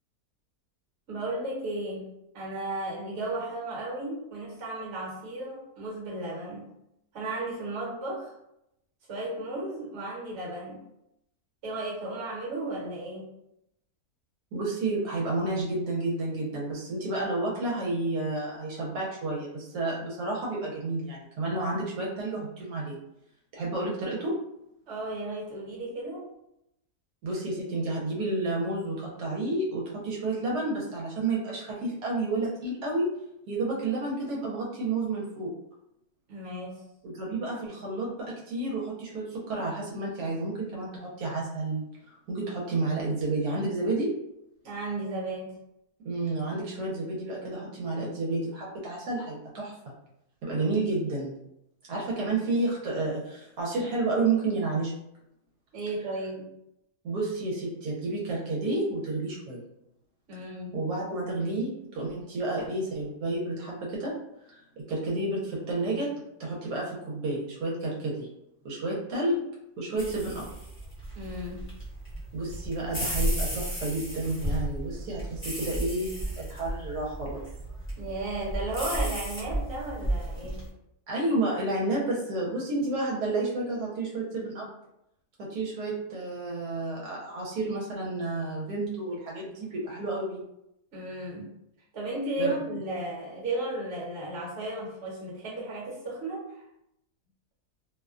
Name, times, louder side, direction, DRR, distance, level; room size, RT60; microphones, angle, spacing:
voice 1, 1.1-6.7 7.1-8.3 9.1-10.8 11.6-13.3 24.9-26.3 36.3-36.8 44.6-45.6 55.7-56.5 60.3-60.8 71.1-71.7 78.0-80.7 90.9-91.6 91.9-96.6, right 2 dB, 55° right, -4 dB, 1.1 m, -34 dB
voice 2, 14.5-23.0 23.5-24.4 27.2-33.1 33.5-35.5 37.0-44.1 46.0-49.8 50.4-51.4 51.9-54.9 57.0-59.6 60.7-64.1 64.5-64.6 64.9-66.1 66.4-68.3 68.6-69.4 69.8-70.5 72.3-77.4 81.1-84.7 85.4-90.4 92.4-92.5, right 2 dB, 80° right, -4 dB, 1.2 m, -30 dB
sound 1, 70.0-80.7, right 1 dB, 15° left, 0.5 m, -33 dB
2.7 x 2.1 x 2.4 m, 0.82 s
omnidirectional pair, 1.6 m